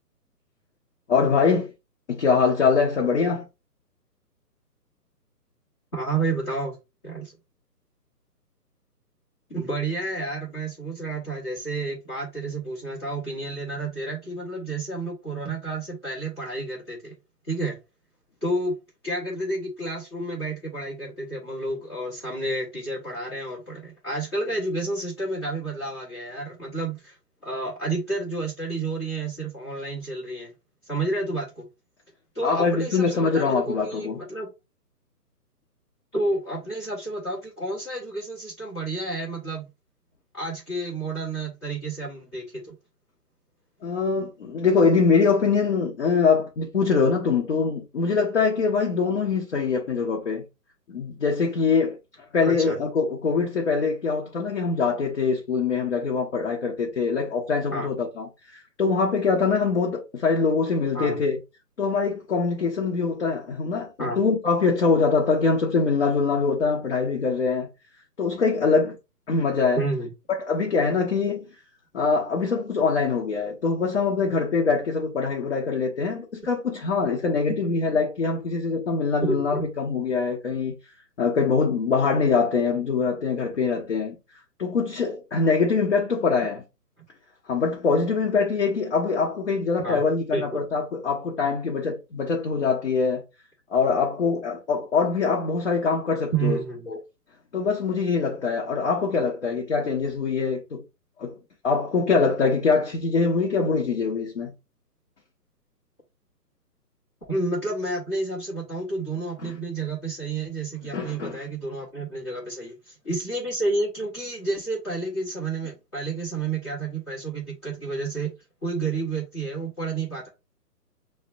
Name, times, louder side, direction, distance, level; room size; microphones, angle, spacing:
voice 1, 1.1-1.7 2.1-3.5 32.4-34.2 43.8-50.4 50.9-52.0 52.3-61.4 61.8-67.7 68.2-69.0 69.3-69.8 70.4-71.5 71.9-80.7 81.2-84.1 84.6-86.6 87.5-93.2 93.7-96.6 96.9-97.0 97.5-100.8 101.2-101.4 101.6-104.5 109.4-109.5 110.9-111.4, left 4 dB, 45° left, 0.8 m, -23 dB
voice 2, 5.9-6.8 7.0-7.3 9.5-17.1 17.5-17.8 18.4-18.8 19.0-27.1 27.4-30.5 30.8-31.7 32.3-34.5 36.1-39.7 40.3-42.7 52.5-52.8 57.7-57.9 60.9-61.2 64.0-64.2 69.8-70.1 79.2-79.6 89.8-90.0 90.3-90.6 96.3-96.9 107.3-118.3 118.6-120.3, right 2 dB, 15° left, 0.9 m, -30 dB
5.6 x 2.1 x 2.5 m
figure-of-eight pair, 145°, 48 cm